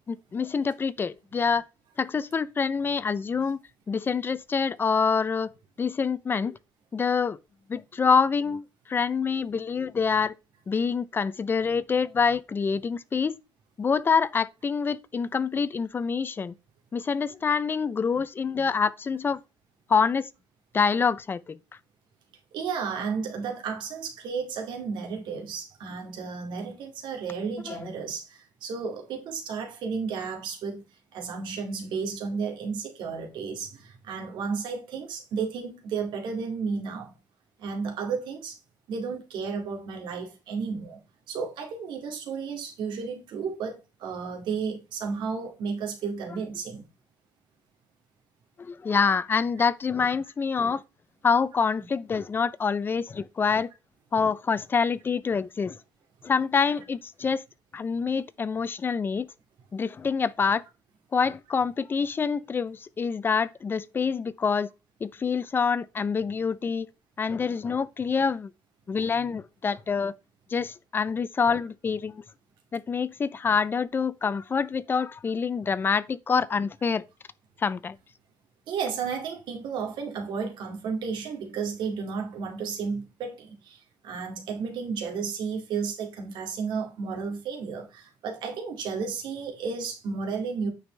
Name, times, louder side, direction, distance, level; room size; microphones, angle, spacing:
voice 1, 0.0-1.6 2.0-3.6 3.9-5.5 5.8-6.6 6.9-7.4 7.7-8.6 8.9-10.3 10.7-13.4 13.8-16.5 16.9-19.4 19.9-20.3 20.7-21.6 27.7-27.8 48.6-50.8 51.2-53.7 54.1-55.8 56.2-57.4 57.7-59.3 59.7-60.6 61.1-64.7 65.0-66.9 67.2-68.5 68.9-70.1 70.5-72.2 72.7-77.0 77.6-78.0, left 5 dB, 25° left, 0.5 m, -26 dB
voice 2, 22.5-30.8 31.1-37.1 37.6-38.6 38.9-41.0 41.3-46.9 51.8-51.9 78.7-90.7, right 5 dB, 70° right, 2.2 m, -33 dB
9.3 x 5.0 x 3.2 m
cardioid pair, 130°, 8 cm